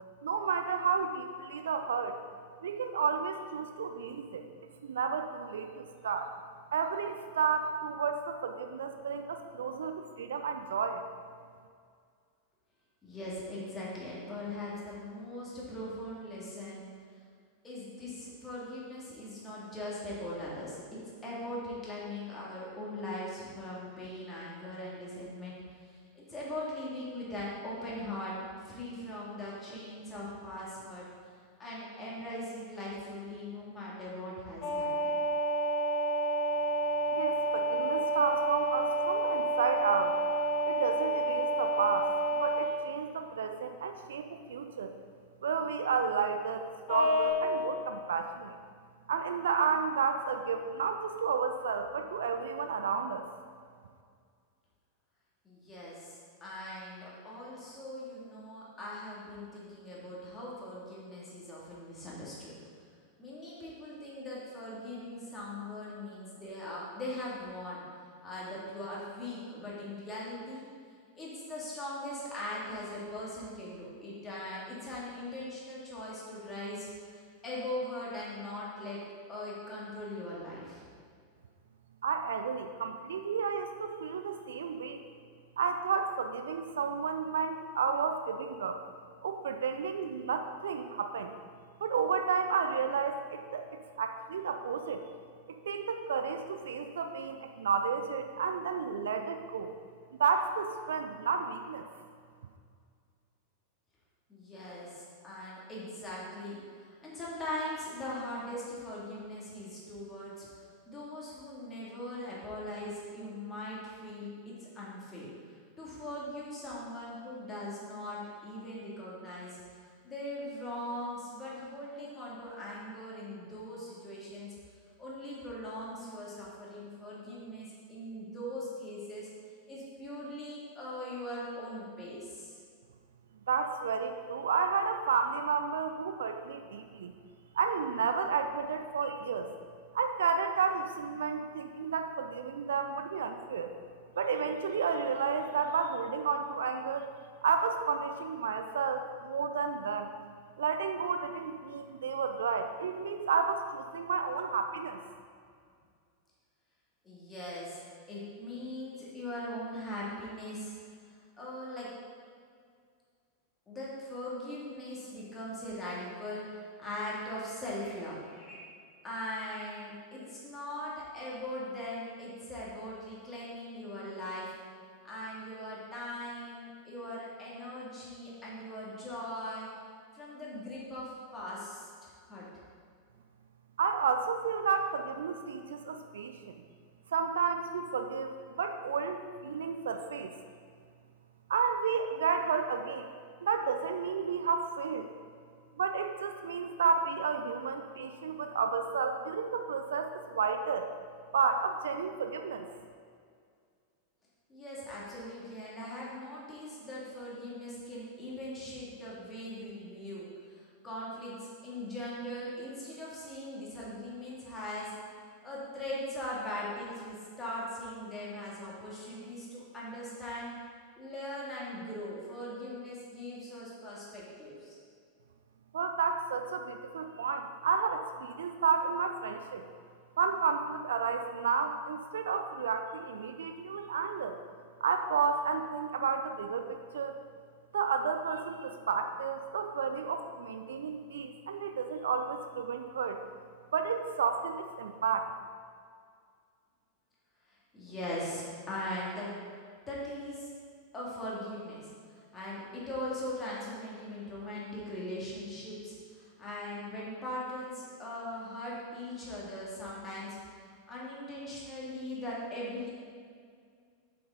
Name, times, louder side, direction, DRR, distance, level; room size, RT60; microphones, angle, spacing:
voice 1, 0.2-2.2 2.6-4.5 4.8-6.3 6.7-11.1 37.1-40.2 40.7-44.9 45.4-48.6 49.1-53.3 82.0-85.0 85.6-88.8 89.2-91.3 91.8-95.0 95.5-99.7 100.2-101.9 133.5-137.1 137.5-139.5 139.9-143.7 144.2-147.1 147.4-150.1 150.6-155.0 183.8-186.6 187.1-190.3 191.5-193.1 193.4-195.1 195.8-200.9 201.3-202.7 225.7-229.6 230.2-234.4 234.8-237.2 237.7-243.2 243.7-245.3, right 6 dB, 65° right, 7 dB, 0.5 m, -31 dB
voice 2, 13.0-16.9 17.6-25.6 25.9-31.1 31.6-35.2 55.4-62.5 63.2-67.8 68.2-70.7 71.1-79.0 79.3-80.8 104.3-119.6 120.0-124.5 125.0-129.3 129.7-132.6 157.0-160.7 161.4-161.9 163.7-168.7 169.0-174.5 175.0-179.7 180.1-182.5 204.5-214.9 215.4-220.5 221.0-224.8 247.7-249.3 249.9-250.5 250.9-251.9 252.3-260.4 260.9-262.9, left 1 dB, 20° left, -6 dB, 2.3 m, -40 dB
sound 1, 34.6-42.7 46.9-47.3, right 1 dB, 35° left, 1.7 m, -29 dB
7.7 x 7.6 x 3.8 m, 2.1 s
figure-of-eight pair, 90°, 0 cm